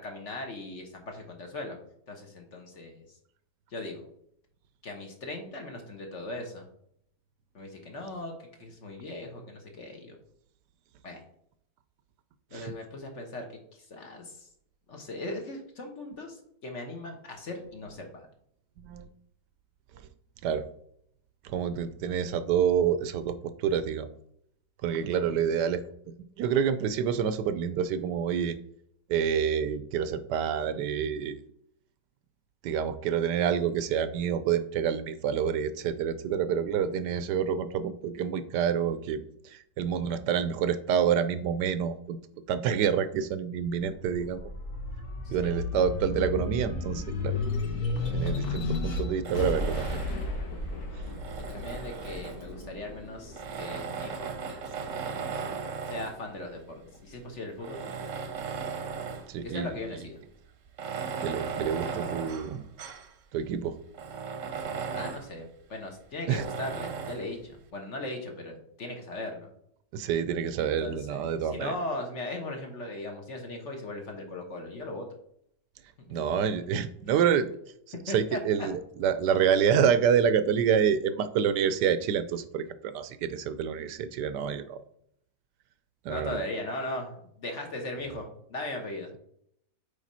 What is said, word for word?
caminar y estamparse contra el suelo. Entonces, entonces, yo digo que a mis treinta al menos tendré todo eso. Me dice que no, que, que es muy viejo, que no sé qué. Y yo, bueno. Entonces me puse a pensar que quizás, no sé, es que son puntos que me animan a ser y no ser padre. Claro, como que tenés esas dos, esas dos posturas, digamos. Porque claro, lo ideal es, yo creo que en principio suena súper lindo, así como, oye, eh, quiero ser padre, digamos, quiero tener algo que sea mío, poder entregarle mis valores, etcétera, etcétera. Pero claro, tiene ese otro contrapunto que es muy caro, que el mundo no está en el mejor estado ahora mismo, menos, con, con tantas guerras que son inminentes, digamos, y con el estado actual de la economía. Entonces, claro, tiene distintos puntos de vista para verlo también. También de que me gustaría al menos que sea fan de los deportes, y si es posible el fútbol, sí, que sea lo que yo necesito. Que le, que le gusta tu, tu equipo. Ah, no sé, bueno, tiene que gustarle, ya le he dicho. Bueno, no le he dicho, pero tiene que saberlo. Sí, tiene que saberlo, entonces, no, de todas maneras. Si no, mira, es por ejemplo, digamos, tienes un hijo y se vuelve fan del Colo-Colo, yo lo voto. No, no, pero sé que el, la, la rivalidad acá de la Católica es, es más con la Universidad de Chile, entonces, por ejemplo, no, si quieres ser de la Universidad de Chile, no, yo no. No, no, no todavía, no, no, dejaste de ser mi hijo, dame mi apellido.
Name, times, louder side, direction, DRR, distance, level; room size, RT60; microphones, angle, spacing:
voice 1, 0.0-1.8 2.1-3.0 3.7-4.0 4.8-6.7 7.5-10.1 11.0-11.2 12.5-14.5 14.9-18.3 24.9-25.5 45.2-45.7 51.5-55.2 55.9-58.0 59.4-60.2 64.9-67.4 67.7-69.5 70.6-75.1 76.0-76.1 76.8-76.9 78.1-78.7 86.1-89.1, left 2 dB, 45° left, 2 dB, 1.3 m, -38 dB
voice 2, 18.8-19.1 20.4-20.6 21.4-24.1 24.8-25.8 26.4-28.6 29.1-31.4 32.6-39.2 39.5-42.2 42.5-44.4 45.3-47.4 48.1-50.0 59.3-59.7 61.2-62.7 63.3-63.8 66.3-66.4 69.9-71.7 76.1-77.5 78.1-84.8 86.0-86.4, right 8 dB, 80° right, 13 dB, 1.2 m, -27 dB
Build up Detonation, 43.7-54.5 55.1-56.2, left 2 dB, 65° left, 1.6 m, -33 dB
Tools, 49.2-50.4 51.0-52.6 53.3-56.2 56.9-57.0 57.6-59.4 59.7-59.8 60.7-63.1 63.5-63.6 63.9-65.3 66.3-67.3, right 5 dB, 55° right, 1.0 m, -36 dB
8.4 x 3.5 x 4.2 m, 0.70 s
omnidirectional pair, 1.8 m